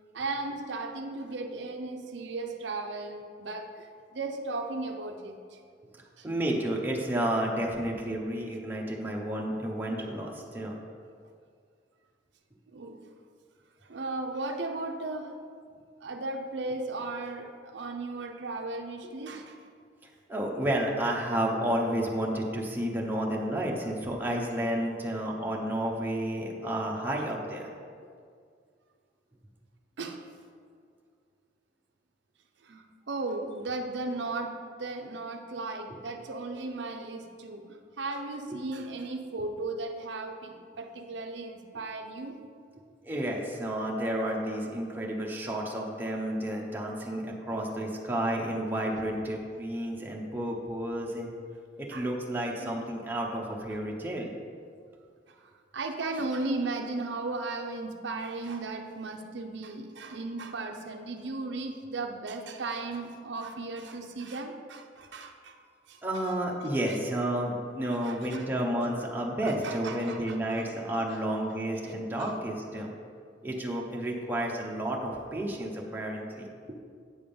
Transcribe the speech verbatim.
I am starting to get in a serious travel bug just talking about it. Me too. It's uh, definitely reignited my wan- wanderlust. You know, Uh, what about uh, other place or on your travel wish list? oh, well, I have always wanted to see the Northern Lights, and so Iceland uh, or Norway are high up there. Oh, that the not the not light. That's only my list too. Have you seen any photo that have pic- particularly inspired you? Yes, uh, there are these incredible shots of them da- dancing across the sky in vibrant uh, greens and purples, and it looks like something out of a fairy tale. I can only imagine how uh, inspiring that must be in person. Did you reach the best time of year to see them? Uh, yes, uh, no, winter months are best when the nights are longest and darkest. It re- requires a lot of patience, apparently.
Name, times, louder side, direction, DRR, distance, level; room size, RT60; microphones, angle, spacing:
voice 1, 0.1-5.6 6.2-6.3 12.7-13.0 13.8-15.3 16.0-19.6 30.0-30.2 32.6-42.3 51.9-52.1 52.6-52.8 53.7-53.8 55.3-65.6 65.9-66.3 66.6-67.0 67.9-68.5 69.4-70.6 71.1-71.2 71.4-71.5 71.9-72.3, right 3 dB, 70° right, 4 dB, 0.6 m, -36 dB
voice 2, 6.2-10.8 20.3-27.7 38.5-38.6 43.0-51.3 51.8-54.3 66.0-72.9 73.4-76.7, right 1 dB, 10° right, -2 dB, 0.9 m, -31 dB
8.6 x 3.6 x 6.8 m, 2.1 s
head